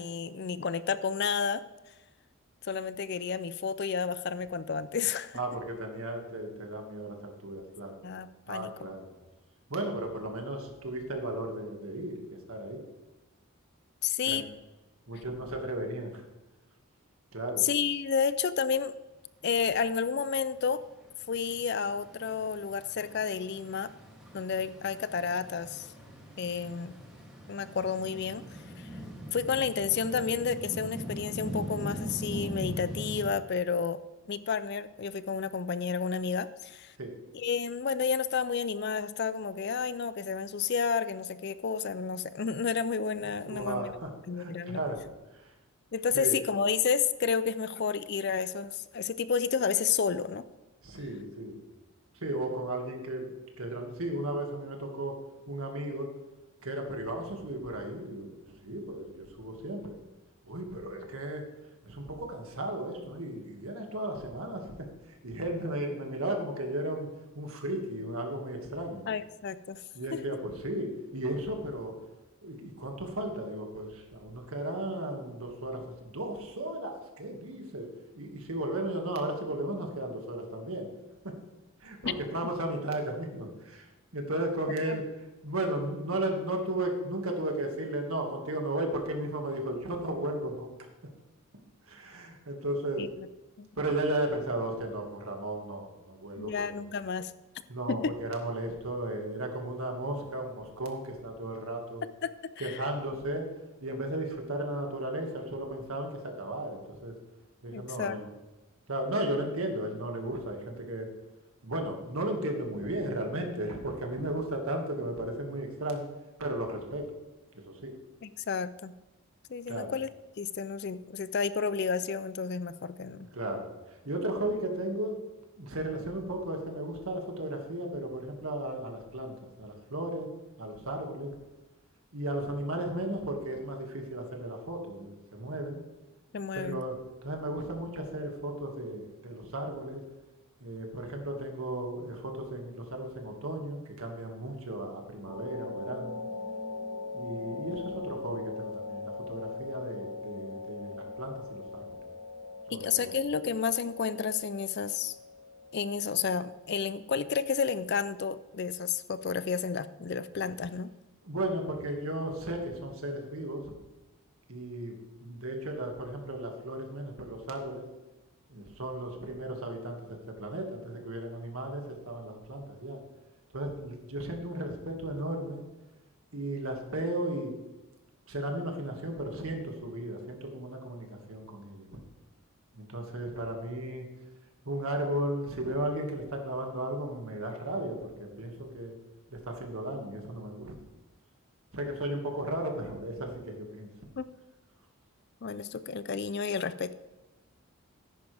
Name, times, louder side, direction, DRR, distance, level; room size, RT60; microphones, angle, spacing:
voice 1, 0.0-1.6 2.6-5.4 8.0-8.7 14.0-14.5 17.6-18.9 19.4-20.8 21.3-23.9 24.3-25.9 26.4-26.9 27.5-28.4 28.8-28.9 29.3-34.0 34.3-36.9 37.3-43.9 44.3-44.8 45.9-50.4 69.1-69.8 82.0-82.1 84.9-85.0 93.0-93.1 93.6-93.7 96.4-97.3 97.9-98.1 102.2-102.3 102.6-102.8 107.7-108.2 118.2-118.9 119.5-120.1 120.4-123.3 136.3-136.8 152.7-155.2 155.7-160.9 194.2-194.3 195.4-196.9, left 6 dB, 50° left, 15 dB, 0.4 m, -31 dB
voice 2, 5.3-8.0 8.5-9.1 9.7-12.8 14.3-14.5 15.1-16.2 17.3-17.7 37.0-37.1 43.4-44.1 44.4-45.0 45.3-45.5 46.1-46.4 50.8-51.6 52.2-55.2 55.5-56.1 56.6-58.3 58.6-59.9 60.4-61.4 61.8-67.1 67.4-69.0 69.9-71.9 72.4-77.9 78.2-80.9 81.2-81.3 81.8-85.1 85.4-90.7 91.9-93.1 93.8-96.9 97.7-102.0 102.6-103.5 103.8-107.2 107.6-108.3 108.9-111.1 111.6-116.1 116.4-117.1 117.7-117.9 119.7-119.9 123.3-125.2 125.6-130.3 130.6-131.4 132.1-135.8 136.5-140.0 140.6-146.1 147.1-152.0 152.7-153.2 161.2-163.7 164.5-167.9 168.5-173.0 173.5-175.6 176.3-177.5 178.3-181.9 182.7-184.1 184.7-188.9 189.3-190.7 191.7-193.9, right 1 dB, 75° right, 3 dB, 2.0 m, -35 dB
sound 1, 20.5-33.3, equal, 5° right, 2.6 m, -41 dB
sound 2, 145.2-156.7, left 3 dB, 85° left, 2.9 m, -40 dB
14.0 x 10.5 x 3.4 m, 1.1 s
head